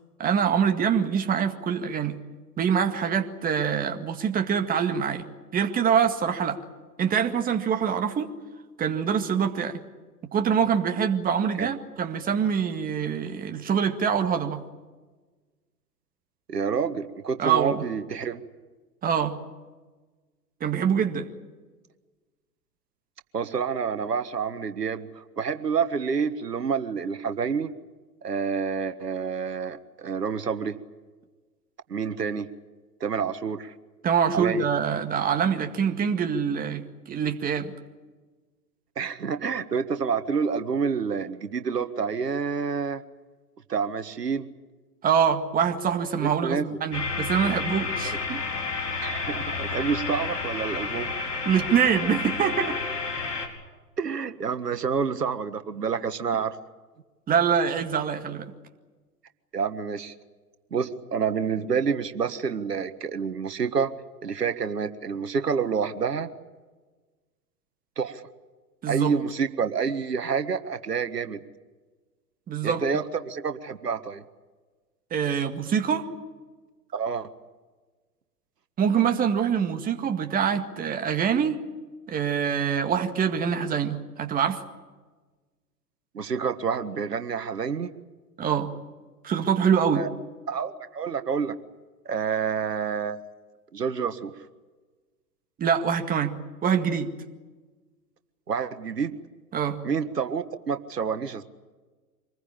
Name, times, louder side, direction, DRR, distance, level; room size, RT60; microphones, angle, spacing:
voice 1, 0.2-2.2 2.6-5.3 5.5-6.6 7.0-8.3 8.8-9.8 10.3-14.6 17.4-17.8 19.0-19.4 20.6-21.3 34.0-37.7 45.0-48.4 51.5-52.8 57.3-58.5 68.8-69.1 72.5-72.8 75.1-76.0 78.8-81.6 82.1-84.6 88.4-88.7 89.2-90.0 95.6-96.4 96.6-97.1 99.5-99.8, right 7 dB, 20° right, 5 dB, 2.0 m, -25 dB
voice 2, 16.5-18.4 23.3-27.7 28.2-30.7 31.9-32.5 33.0-33.7 34.3-34.7 38.9-43.0 43.7-44.5 46.2-46.7 49.0-51.1 54.0-56.5 59.5-60.1 60.7-63.9 64.2-66.3 68.0-68.3 68.9-71.4 72.6-74.2 76.9-77.3 86.1-87.9 89.9-90.1 90.5-91.6 92.0-93.2 93.7-94.3 98.5-99.2 99.8-101.4, right 6 dB, 85° right, 10 dB, 1.7 m, -28 dB
sound 1, 46.9-53.5, left 4 dB, 80° left, 5.3 m, -30 dB
26.0 x 20.5 x 8.9 m, 1.3 s
hypercardioid pair, 115°, 47 cm